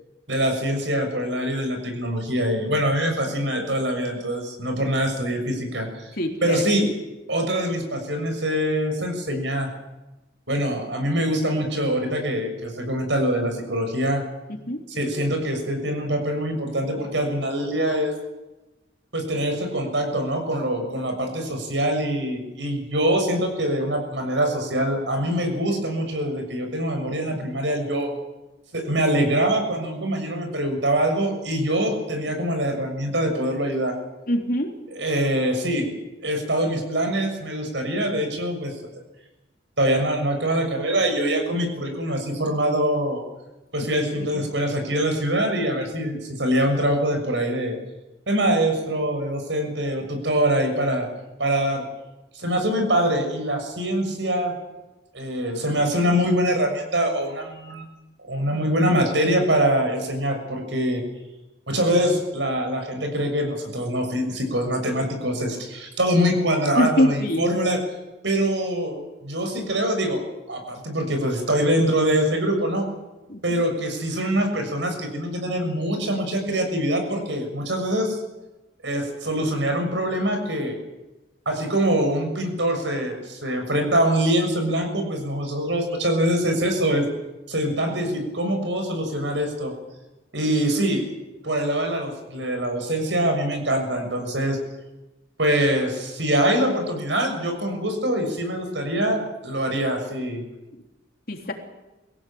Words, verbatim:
de la ciencia por el área de la tecnología. Y bueno, a mí me fascina de toda la vida, entonces no por nada estudié física. Sí, Pero eh, sí, otra de mis pasiones es enseñar. Bueno, a mí me gusta mucho, ahorita que, que usted comenta lo de la psicología, ujú, sí, siento que usted tiene un papel muy importante porque al final del día es pues tener ese contacto, ¿no? Con, lo, con la parte social y, y yo siento que de una manera social, a mí me gusta mucho desde que yo tengo memoria en la primaria, yo se- me alegraba cuando un compañero me preguntaba algo y yo tenía como la herramienta de poderlo ayudar. ujú, Eh, sí, he estado en mis planes, me gustaría, de hecho, pues todavía no, no acaba la carrera y yo ya con mi currículum así formado, pues fui a distintas escuelas aquí de la ciudad y a ver si, si salía un trabajo de por ahí de, de maestro, de docente o tutor ahí para, para... Se me hace muy padre y la ciencia eh, se me hace una muy buena herramienta o una, una muy buena materia para enseñar porque muchas veces la, la gente cree que nosotros no físicos, matemáticos, es todo muy cuadrado y sí, fórmulas, pero yo sí creo, digo, aparte porque pues estoy dentro de ese grupo, ¿no? Pero que sí son unas personas que tienen que tener mucha, mucha creatividad porque muchas veces es solucionar un problema que, así como un pintor se, se enfrenta a un lienzo en blanco, pues nosotros muchas veces es eso, es sentarte y decir, ¿cómo puedo solucionar esto? Y sí, por el lado de la, doc- de la docencia a mí me encanta, entonces pues si hay la oportunidad, yo con gusto y sí me gustaría, lo haría, sí. sí,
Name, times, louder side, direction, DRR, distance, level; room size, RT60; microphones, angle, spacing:
voice 1, 0.3-6.1 6.4-6.9 7.3-9.7 10.5-14.2 14.9-18.1 19.1-28.1 28.7-33.9 34.9-35.9 36.2-38.7 39.8-43.2 43.7-47.7 48.3-51.1 51.4-51.8 52.3-54.5 55.1-57.9 58.3-61.0 61.7-67.8 68.2-70.2 70.5-72.8 73.4-78.2 78.8-80.7 81.4-87.1 87.5-89.7 90.3-91.1 91.4-94.6 95.4-100.4, right 1 dB, 75° right, 5 dB, 6.6 m, -24 dB
voice 2, 6.2-6.6 14.5-14.8 22.6-22.7 34.3-34.7 44.2-44.3 66.8-67.5 73.3-73.6 101.3-101.5, equal, 50° left, 3 dB, 3.7 m, -24 dB
24.0 x 17.0 x 8.9 m, 1.0 s
head